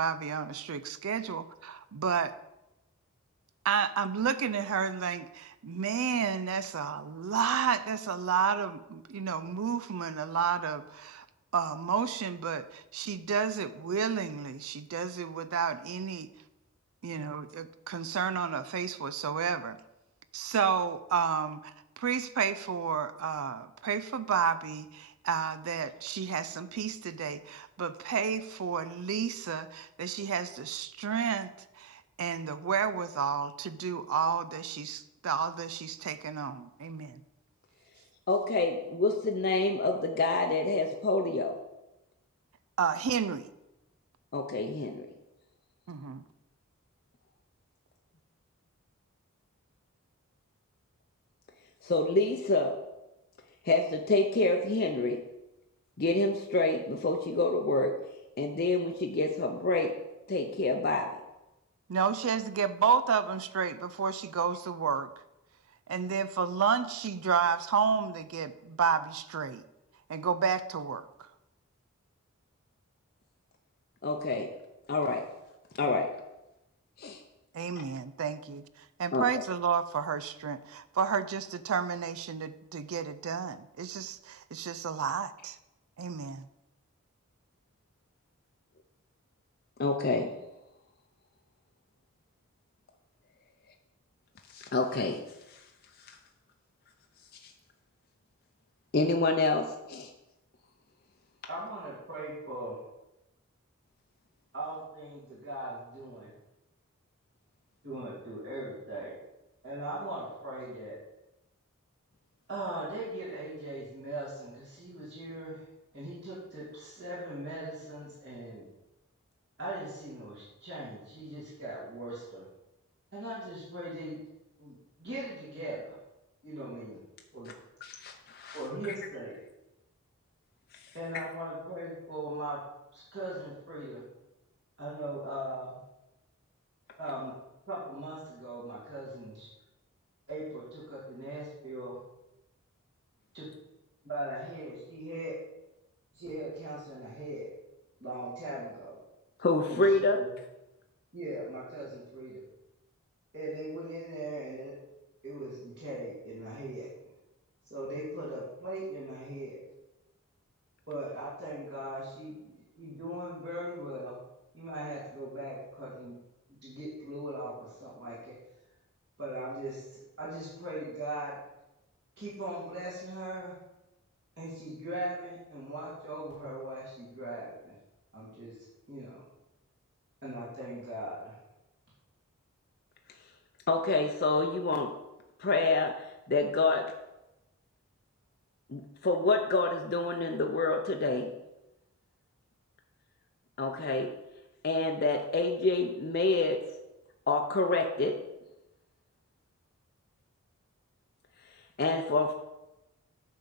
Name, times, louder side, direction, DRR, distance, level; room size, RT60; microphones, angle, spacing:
voice 1, 0.0-2.4 3.6-11.2 11.5-16.3 17.0-19.8 20.3-37.2 42.8-43.5 45.9-46.2 61.9-65.1 65.9-69.6 70.1-71.1 77.5-85.6 86.0-86.5, right 6 dB, 80° right, 15 dB, 0.4 m, -31 dB
voice 2, 38.3-41.6 44.3-45.1 51.8-52.7 53.6-55.2 56.0-57.9 58.4-59.9 60.3-61.1 74.0-74.5 74.9-75.2 75.8-76.1 77.0-77.2 79.1-79.2 89.8-90.3 94.5-95.2 95.5-95.6 96.1-96.2 97.4-97.5 98.9-100.1 127.8-128.6 149.4-150.2 183.7-184.9 185.4-185.9 186.3-186.9 188.7-191.3 193.6-194.1 194.6-196.6 197.3-198.2 201.8-202.3, left 3 dB, 45° left, 3 dB, 0.6 m, -27 dB
voice 3, 101.5-102.8 104.5-106.3 107.8-109.2 109.6-111.0 112.5-115.6 115.9-118.6 119.6-122.5 123.1-124.2 124.6-126.0 126.4-127.0 127.3-127.5 128.5-129.4 130.9-132.6 132.9-134.0 134.8-135.8 137.0-137.3 137.7-139.5 140.3-142.0 143.3-143.5 144.0-145.3 146.1-147.5 148.0-149.0 149.7-149.8 150.2-150.3 151.1-152.4 153.3-154.7 155.2-156.9 157.7-159.6 160.9-164.2 164.5-166.2 166.5-168.4 169.2-171.4 172.2-173.5 174.4-177.8 178.1-178.6 178.9-179.2 180.2-181.4, right 1 dB, 50° right, -9 dB, 3.1 m, -39 dB
9.2 x 3.8 x 6.9 m, 0.93 s
head